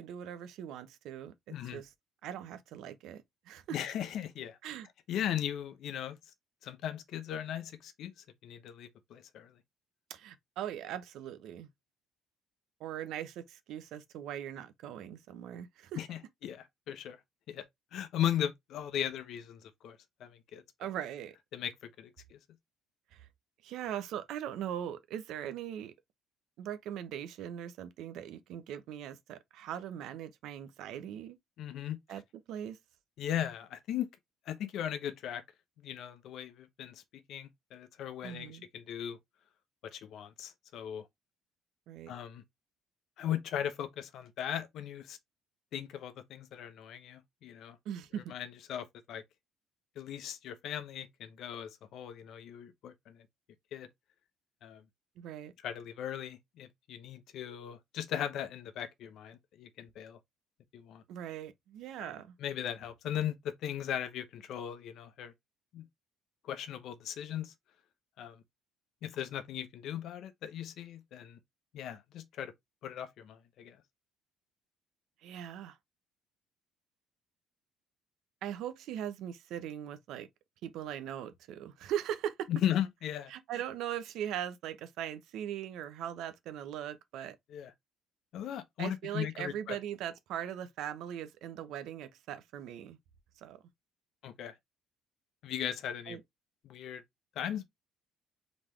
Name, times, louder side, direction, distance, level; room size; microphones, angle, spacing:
voice 1, 0.0-1.9 2.2-3.8 4.6-4.9 10.1-11.7 12.8-16.0 20.8-21.4 23.1-23.3 23.6-25.9 26.6-31.4 32.1-32.2 32.5-32.8 38.2-38.6 41.9-42.1 47.8-48.3 55.2-55.5 61.1-62.4 75.2-75.8 78.4-80.3 80.6-82.5 83.3-87.4 88.8-93.0 93.4-93.6 96.1-96.2, right 10 dB, 70° right, 0.8 m, -40 dB
voice 2, 1.5-1.8 3.7-4.6 5.1-6.2 6.6-8.1 8.4-9.6 16.0-17.2 17.5-17.6 17.9-20.6 21.5-22.4 31.6-32.0 33.2-34.1 34.5-35.4 35.8-39.2 39.8-41.0 42.1-42.4 43.2-45.2 45.7-47.8 48.3-49.2 50.0-53.2 53.7-53.9 54.6-54.8 55.6-60.2 60.7-61.0 62.0-62.1 62.4-65.3 65.7-65.9 66.4-67.5 68.2-68.4 69.0-71.4 71.7-72.5 72.8-73.8 82.5-83.6 87.5-87.7 88.3-89.8 94.2-94.5 95.4-96.2 96.6-97.0 97.4-97.7, left 10 dB, 60° left, 0.9 m, -38 dB
4.0 x 3.6 x 3.2 m
cardioid pair, 130°, 0 cm